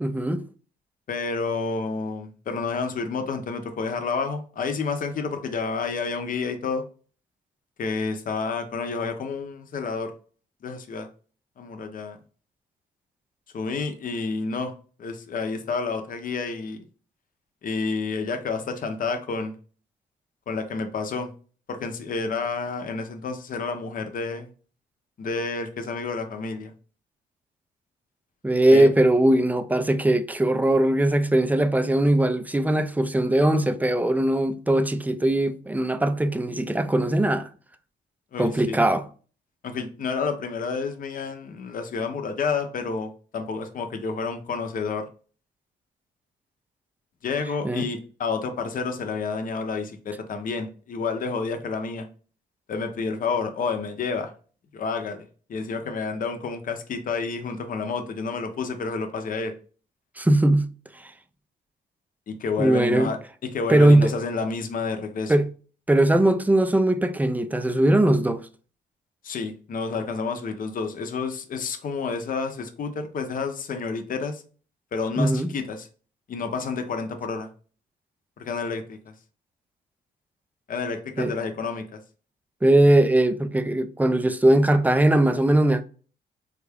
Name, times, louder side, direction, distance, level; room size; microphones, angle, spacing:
voice 1, 0.0-0.4 28.4-37.5 38.4-39.1 47.6-47.9 60.2-60.6 62.6-63.1 63.7-64.1 65.3-65.5 65.9-68.5 75.2-75.5 81.2-81.3 82.6-85.8, right 1 dB, 10° right, 0.3 m, -20 dB
voice 2, 1.1-6.8 7.8-10.1 10.6-11.1 11.6-12.2 13.5-14.7 15.0-16.8 17.6-19.5 20.5-21.3 21.7-24.5 25.2-26.7 28.7-28.9 38.3-38.8 39.6-45.1 47.2-52.1 52.7-54.3 54.7-59.5 62.3-65.3 69.2-74.4 74.9-75.9 76.3-77.5 78.4-79.1 80.7-82.0, left 4 dB, 45° left, 0.6 m, -29 dB
3.5 x 2.3 x 3.3 m
cardioid pair, 90°, 20 cm